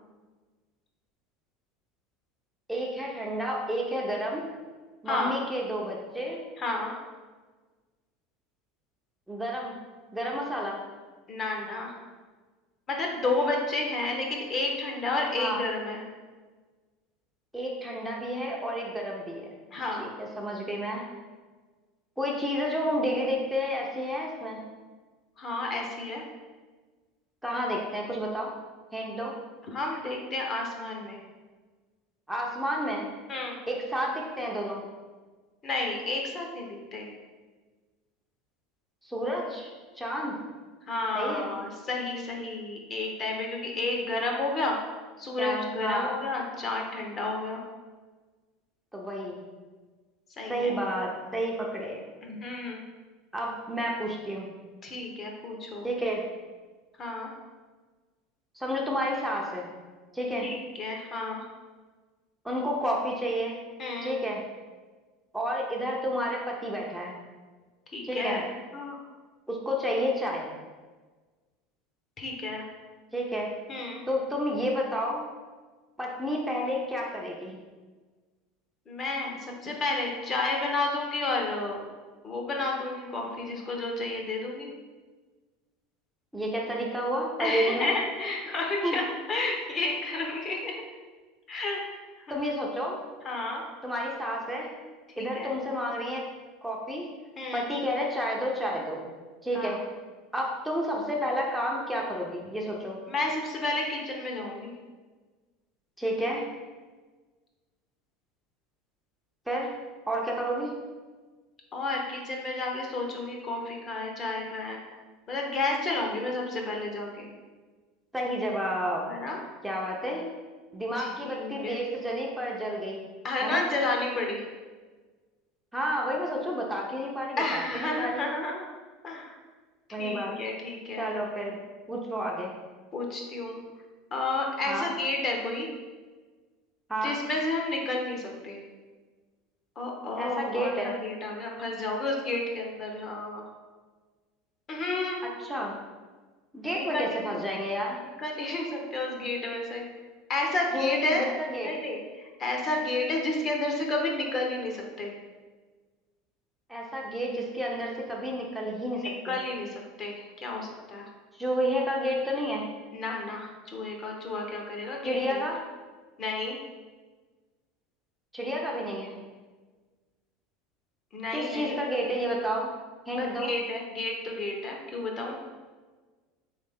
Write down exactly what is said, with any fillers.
एक है ठंडा एक है गरम, हाँ। मम्मी के दो बच्चे। हाँ। गरम, गरम मसाला। ना ना, मतलब दो बच्चे हैं लेकिन एक ठंडा और एक हाँ, गर्म है। एक ठंडा भी है और एक गरम भी है। हाँ। ठीक है, समझ गई मैं। कोई चीज है जो हम डेली देखते हैं, ऐसी है इसमें? हाँ ऐसी है। कहाँ देखते हैं, कुछ बताओ, हिंट दो। हम देखते हैं आसमान में। आसमान में? हम्म। एक साथ दिखते हैं दोनों? नहीं, एक साथ नहीं दिखते। सूरज, चांद। सही है। हाँ सही सही। एक टाइम में, क्योंकि एक गर्म हो गया, सूरज चांद, गर्म हो हाँ। गया, चांद ठंडा हो गया। तो वही। सही सही है। बात, सही पकड़े। हम्म। अब मैं पूछती हूँ। ठीक है, पूछो। ठीक है। हाँ। समझो तुम्हारी सास है। ठीक है। ठीक है। हाँ। उनको कॉफी चाहिए। हम्म। ठीक है। और इधर तुम्हारे पति बैठा है। ठीक ठीक है। है। हाँ। उसको चाहिए चाय। ठीक है। ठीक है। हम्म। तो तुम ये बताओ, पत्नी पहले क्या करेगी? मैं सबसे पहले चाय बना दूंगी और अ, वो बना दूंगी, कॉफी जिसको जो चाहिए दे दूंगी। ये क्या तरीका हुआ पहेली में? और क्या, ये करूंगी। तुम ये सोचो, हाँ। तुम्हारी सास है, ठीक इधर है। तुमसे मांग रही है कॉफी, हम्म। पति कह रहे चाय दो चाय दो। ठीक है। हाँ। अब तुम सबसे पहला काम क्या करोगी, ये सोचो। मैं सबसे पहले किचन में जाऊंगी। ठीक है। फिर और क्या करोगी? और किचन में जाके सोचूंगी कॉफी खाएं चाय खाएं, मतलब गैस चलाऊंगी मैं सबसे पहले जाके। सही जवाब। है ना। क्या बात है, दिमाग की बत्ती ठीक है। देर से जली पर जल गई। है है ना, ना? जलानी पड़ी। हाँ, वही मैं सोचू, बता क्यों नहीं पा रही, बता क्यों नहीं पा रही। वही बात। ठीक है ठीक है। चलो फिर, पूछो आगे। पूछती हूँ। अ, ऐसा हाँ। गेट है कोई हाँ। जिसमें से हम निकल नहीं सकते। ओ ओ, ऐसा कौन गेट सा है? गेट आ गया, फंस जाओगे उस गेट के अंदर। हाँ। हम्म, अच्छा, गेट में निकल कैसे फंस जाएंगे यार? निकल ही नहीं सकते उस गेट में से। ऐसा चोरी गेट के है। दिल का नहीं गेट? नहीं, ऐसा गेट है जिसके अंदर से कभी निकल ही नहीं सकते। ऐसा गेट जिसके अंदर से कभी निकल ही नहीं सकते? निकल ही नहीं सकते, क्या हो सकता है। चूहे का गेट तो नहीं है? ना ना, चूहे का, चूहा क्या करेगा गेट चिड़िया में। का? नहीं। चिड़िया का भी नहीं है? नहीं किस चीज नहीं। का गेट है, ये बताओ, हिंट बस दो। गेट है, गेट तो गेट है, क्यों बताऊं।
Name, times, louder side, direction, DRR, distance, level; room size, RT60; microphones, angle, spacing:
voice 1, 2.7-4.4 5.0-6.4 9.3-9.8 10.1-10.8 15.3-15.6 17.5-19.5 20.0-20.1 20.4-21.0 22.2-24.6 27.4-28.5 28.9-29.3 32.3-33.1 33.7-34.8 39.0-40.4 41.1-41.5 45.4-46.1 48.9-49.4 50.5-52.0 53.3-54.5 55.8-56.2 58.6-59.7 60.1-60.5 62.4-63.6 64.0-64.4 65.3-67.1 68.0-68.4 69.5-70.5 73.1-73.5 74.1-75.2 76.0-77.6 86.3-87.9 88.8-89.0 92.3-93.0 93.8-94.7 95.2-96.2 96.6-97.1 97.5-99.1 99.4-99.8 100.3-103.0 106.0-106.5 109.5-109.7 110.1-110.7 118.1-119.0 119.6-120.2 120.7-123.0 123.4-123.6 125.7-128.3 129.9-130.3 131.0-131.6 131.9-132.5 134.7-134.9 136.9-137.2 140.2-140.9 145.2-145.8 146.5-148.0 150.7-151.7 156.7-159.4 161.3-162.7 165.0-165.6 168.3-169.2 171.3-172.7 173.1-173.5, equal, 5° right, -2 dB, 0.7 m, -30 dB
voice 2, 6.6-6.9 11.3-11.9 12.9-16.0 19.7-20.0 25.4-26.2 29.7-31.2 33.3-33.6 35.6-37.1 40.9-44.8 45.2-47.6 50.4-50.8 52.2-52.8 54.8-55.9 57.0-57.3 60.4-61.4 63.8-64.1 67.9-68.4 68.7-69.0 72.2-72.6 73.7-74.0 78.9-81.8 82.2-84.7 87.4-90.8 91.5-91.8 92.2-92.3 93.2-93.6 95.2-95.5 97.4-97.7 99.5-99.8 103.1-104.7 111.7-114.8 115.3-117.3 119.0-119.4 121.0-121.8 123.2-124.5 127.4-128.6 129.0-129.4 130.0-131.1 132.9-133.6 134.1-135.7 137.0-138.6 139.8-143.5 144.7-145.2 146.7-147.3 148.2-149.9 150.3-151.3 151.6-155.1 159.0-159.7 160.0-161.1 162.9-165.4 166.2-166.6 171.1-171.8 173.1-175.4, left 2 dB, 35° left, 1 dB, 0.8 m, -31 dB
3.3 x 3.3 x 3.6 m, 1.4 s
hypercardioid pair, 95°, 0 cm